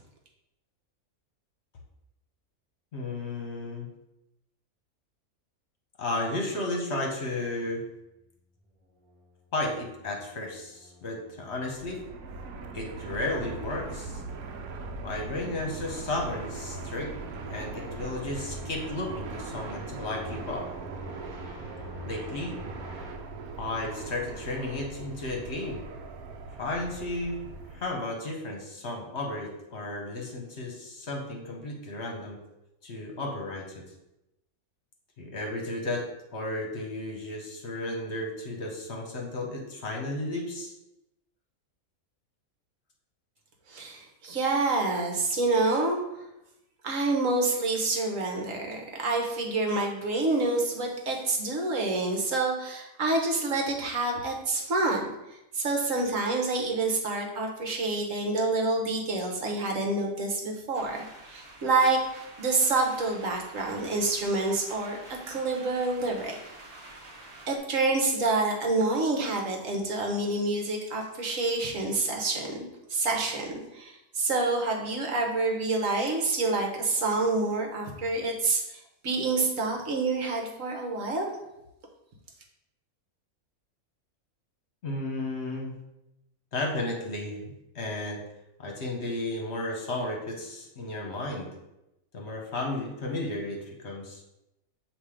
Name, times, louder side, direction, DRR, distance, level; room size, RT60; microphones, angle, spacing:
voice 1, 2.9-3.9 6.0-7.8 9.5-12.0 12.7-14.2 15.0-17.1 17.5-20.7 22.0-22.6 23.6-25.8 26.6-27.4 27.7-32.4 32.8-33.8 35.2-36.1 36.3-40.7 84.8-85.8 86.5-88.2 88.6-91.5 92.1-94.2, left 2 dB, 50° left, 1 dB, 1.1 m, -33 dB
sound 1, 8.6-23.1, left 1 dB, 5° left, 1.1 m, -47 dB
Fixed-wing aircraft airplane, 11.6-28.0, right 3 dB, 80° right, 1.1 m, -40 dB
voice 2, 43.7-46.0 46.8-55.0 55.3-65.0 65.3-66.3 67.5-72.6 72.9-81.3, right 3 dB, 65° right, 1 dB, 1.4 m, -27 dB
sound 2, 60.7-67.6, right 2 dB, 45° right, 1.2 m, -48 dB
7.3 x 2.9 x 4.9 m, 0.90 s
omnidirectional pair, 1.5 m